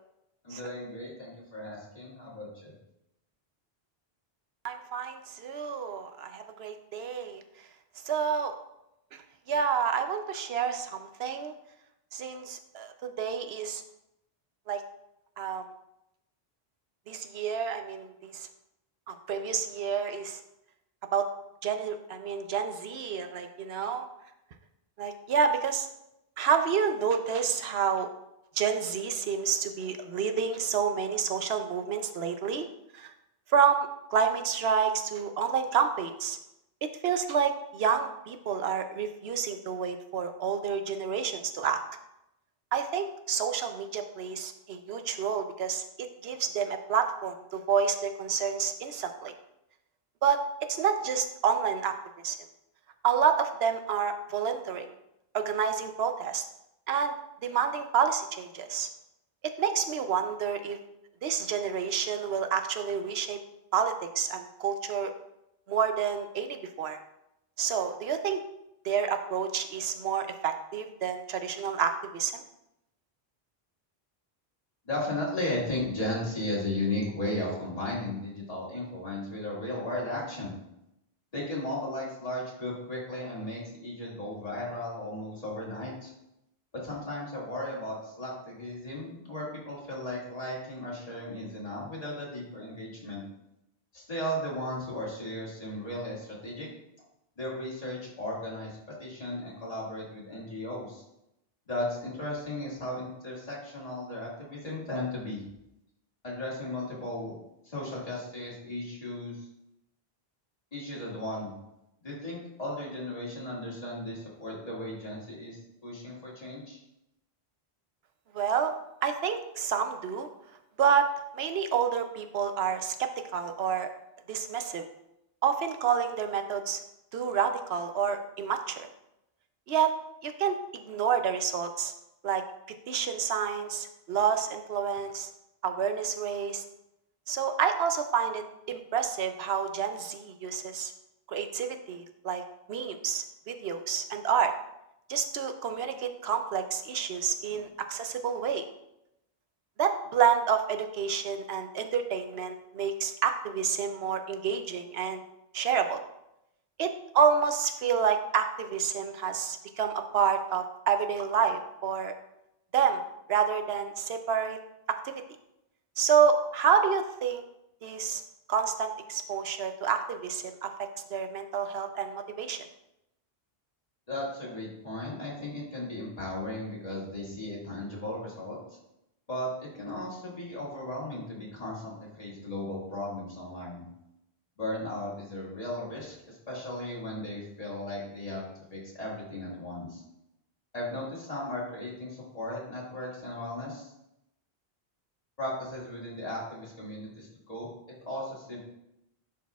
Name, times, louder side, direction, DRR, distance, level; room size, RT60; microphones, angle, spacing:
voice 1, 0.4-2.7 74.9-80.5 81.3-86.1 86.7-93.2 93.9-96.7 97.4-101.0 101.7-105.4 106.2-107.3 107.6-109.4 110.7-111.5 112.0-116.8 147.5-147.6 174.1-178.6 179.3-183.8 184.6-190.0 190.7-193.9 195.4-197.7 198.1-198.6, left 1 dB, 35° left, -6 dB, 2.1 m, -36 dB
voice 2, 4.6-7.4 8.0-8.5 9.1-9.2 9.5-11.5 12.1-13.8 14.7-14.8 15.4-15.7 17.1-18.5 19.1-20.4 21.1-21.3 21.6-24.1 25.0-25.9 26.4-28.1 28.5-32.7 32.9-33.1 33.5-36.4 36.8-41.8 42.7-49.3 50.2-51.9 52.2-52.4 53.0-54.9 55.3-56.4 56.9-57.1 57.4-58.9 59.6-60.8 61.2-63.4 63.7-65.1 65.7-67.0 67.6-68.4 68.8-72.4 118.3-118.7 119.0-120.3 120.8-123.9 124.3-124.8 125.4-126.8 127.1-128.9 129.7-129.9 130.2-131.9 132.2-132.4 132.9-135.3 135.6-136.6 137.3-140.9 141.3-142.4 142.7-144.5 145.1-148.6 149.8-155.2 155.5-156.0 156.8-162.1 162.7-163.0 163.3-164.6 164.9-165.2 166.0-167.4 167.8-168.2 168.5-172.7, right 7 dB, 80° right, 7 dB, 0.9 m, -29 dB
11.0 x 4.7 x 2.3 m, 0.85 s
omnidirectional pair, 1.0 m